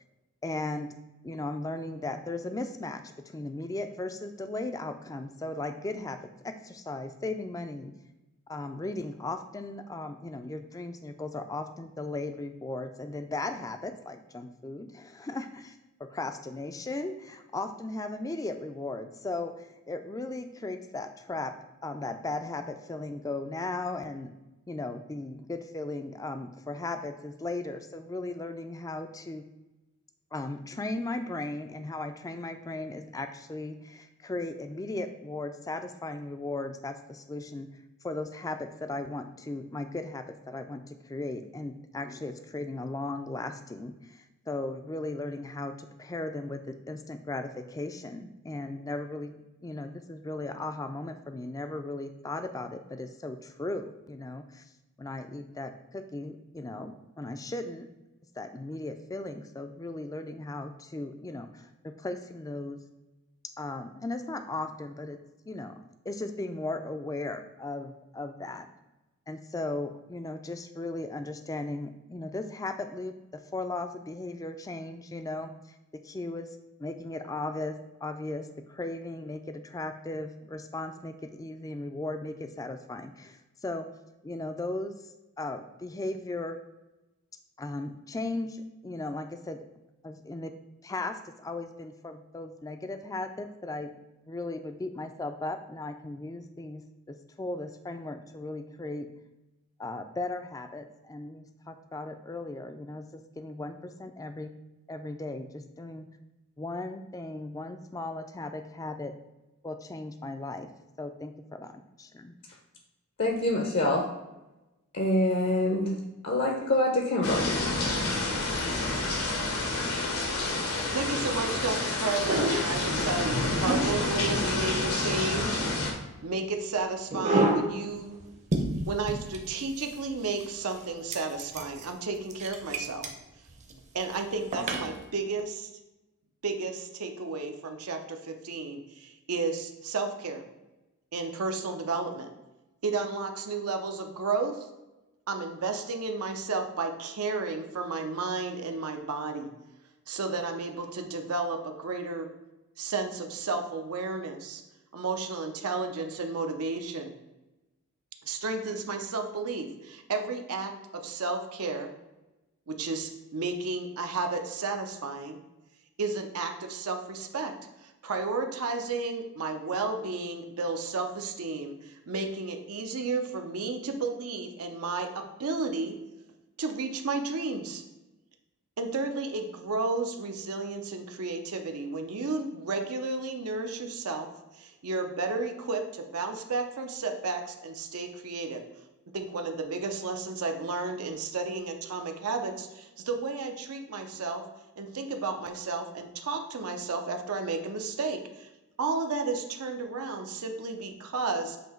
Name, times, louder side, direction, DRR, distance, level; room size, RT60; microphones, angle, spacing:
voice 1, 0.4-0.9 1.2-7.9 8.5-21.6 21.8-24.3 24.7-29.4 30.3-37.7 38.0-54.7 55.0-57.9 58.4-62.8 63.6-65.2 65.5-65.7 66.1-68.7 69.3-75.5 75.9-83.9 84.2-84.9 85.4-86.6 87.6-89.6 90.0-90.5 90.8-93.9 94.3-99.1 99.8-104.5 104.9-106.1 106.6-109.1 109.6-110.7 111.0-112.3, left 2 dB, 15° left, 8 dB, 0.3 m, -37 dB
voice 2, 113.2-114.1 114.9-117.6, left 1 dB, 50° left, 2 dB, 0.6 m, -26 dB
audio samples wide rain, 117.2-125.9, left 2 dB, 90° left, 1.4 m, -29 dB
voice 3, 120.9-125.6 126.2-128.2 128.9-133.1 133.9-135.7 136.4-140.5 141.1-142.3 142.8-144.7 145.3-149.5 150.1-152.3 152.8-154.6 154.9-157.1 158.2-161.9 162.7-165.4 166.0-167.5 167.8-175.9 176.6-177.8 178.8-184.3 184.6-188.6 189.1-194.4 194.8-198.5 198.8-201.6, right 3 dB, 85° right, 6 dB, 0.7 m, -32 dB
sound 1, 122.1-122.8 123.6-124.3 127.1-127.8 128.2-128.3 128.5-130.0 130.4-130.5 131.1-131.8 132.3-133.1 133.5-133.7 134.5-134.9, right 1 dB, 30° right, 0.6 m, -28 dB
7.8 x 2.8 x 4.4 m, 1.0 s
head